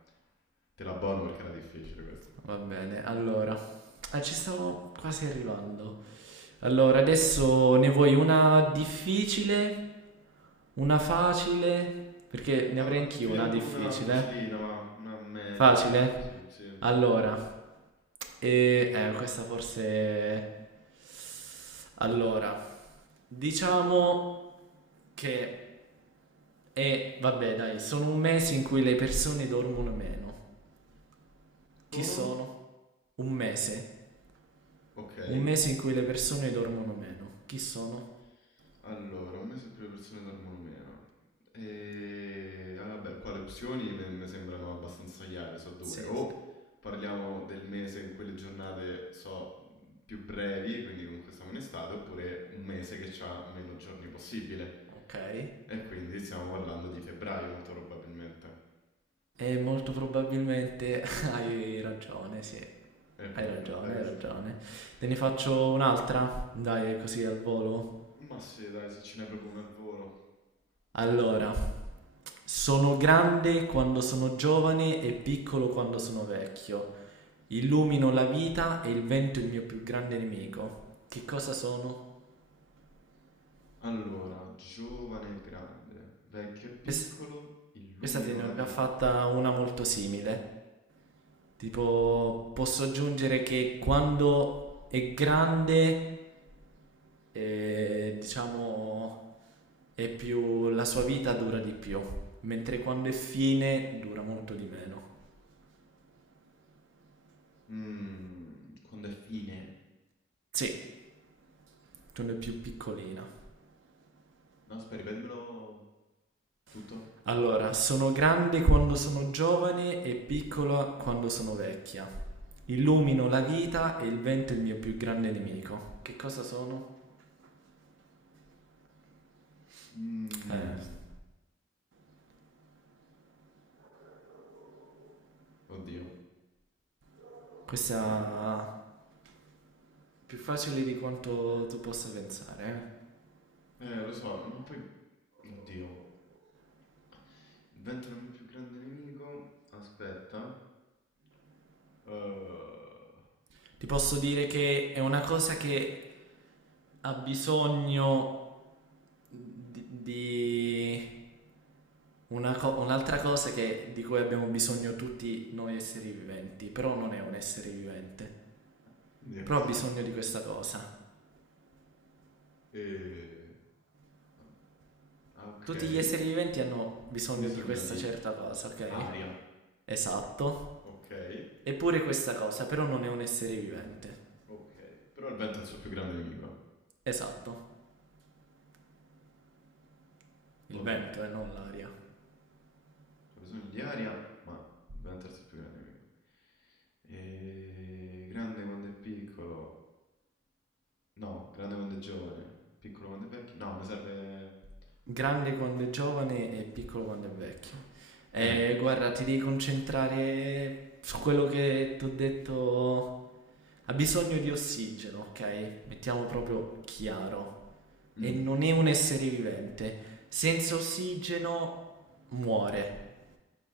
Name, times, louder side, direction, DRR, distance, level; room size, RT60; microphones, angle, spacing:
voice 1, 0.8-2.2 12.8-15.9 16.3-16.8 31.9-32.3 35.0-35.5 38.8-41.0 41.5-46.3 46.8-49.5 50.1-54.7 55.7-58.5 63.2-64.1 68.2-70.1 83.8-87.5 87.7-88.9 107.7-109.7 114.7-115.8 116.7-117.0 129.9-130.9 135.7-136.1 138.0-138.4 143.8-144.8 145.4-146.0 147.7-149.4 149.7-150.5 152.0-153.0 169.2-169.5 169.7-169.8 172.7-173.5 175.4-176.2 177.3-178.0 178.9-179.3 180.8-181.5 184.5-186.5 190.7-191.0 193.4-194.2 194.4-194.6 194.9-195.9 197.1-199.7 201.2-202.4 202.8-204.5 208.4-208.6 218.2-218.4, left 1 dB, 55° left, 0 dB, 0.7 m, -41 dB
voice 2, 2.4-3.7 4.0-9.8 10.8-11.9 12.3-14.3 15.6-16.2 16.8-17.5 18.4-20.5 21.0-22.7 23.3-24.2 25.2-25.6 26.8-30.4 31.9-32.5 33.2-33.8 35.3-38.1 45.9-46.1 55.1-55.5 59.4-62.7 63.3-67.9 70.9-71.8 72.5-77.2 77.5-80.7 81.1-82.0 86.8-87.1 88.0-90.4 91.6-94.6 94.9-96.0 97.3-99.2 100.0-102.1 102.4-105.0 110.5-110.8 112.1-113.3 116.7-116.9 117.3-122.2 122.7-126.9 129.7-129.9 130.5-130.9 133.8-135.1 137.2-138.7 140.3-142.9 145.5-145.7 153.8-155.9 157.0-158.3 159.3-161.1 162.3-168.3 169.5-170.9 175.7-179.1 179.9-180.6 181.7-184.2 187.1-187.6 190.7-191.9 205.1-213.1 213.9-217.5 218.2-221.8 222.3-223.0, right 3 dB, 85° right, 6 dB, 0.4 m, -29 dB
5.5 x 3.8 x 2.4 m, 1.1 s
head